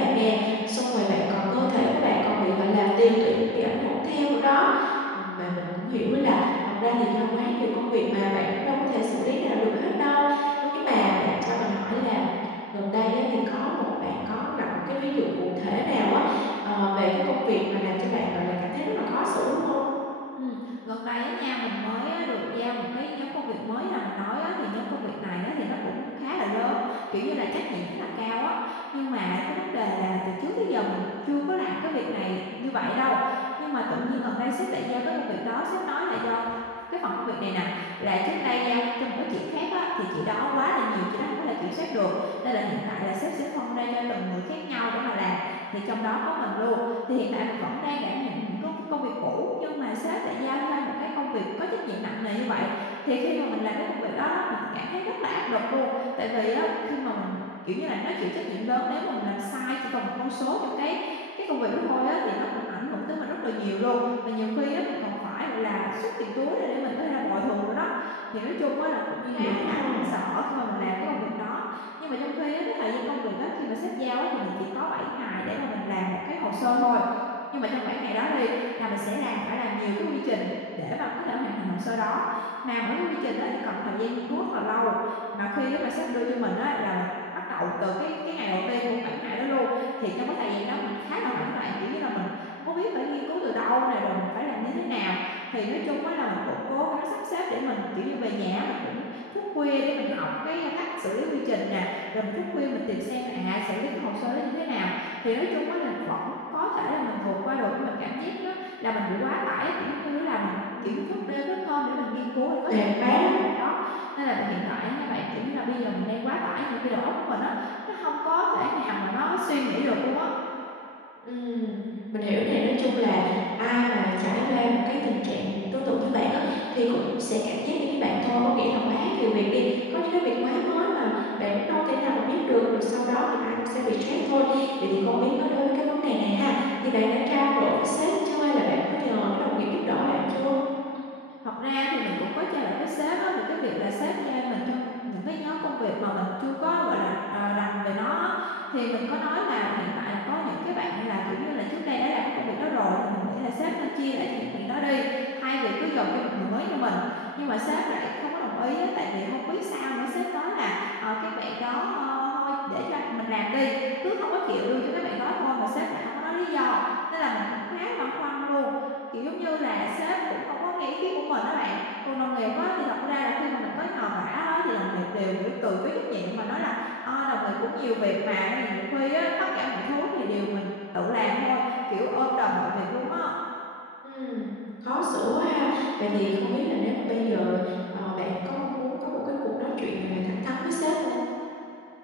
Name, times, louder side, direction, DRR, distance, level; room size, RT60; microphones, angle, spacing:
voice 1, 0.0-6.5 6.8-12.3 12.7-19.9 33.9-34.1 69.2-70.1 70.8-71.2 110.7-111.1 112.7-113.4 121.2-121.8 122.1-140.6 149.1-149.2 184.0-184.5 184.8-191.2, left 1 dB, 50° left, -6 dB, 2.0 m, -25 dB
voice 2, 10.6-11.2 20.4-69.8 70.1-77.0 77.5-87.1 87.3-100.7 101.0-110.6 110.8-112.8 113.4-120.3 126.8-127.1 134.9-135.2 140.9-141.0 141.4-183.3 186.1-186.3, left 1 dB, 75° left, -4 dB, 0.7 m, -28 dB
11.0 x 3.9 x 5.6 m, 2.7 s
head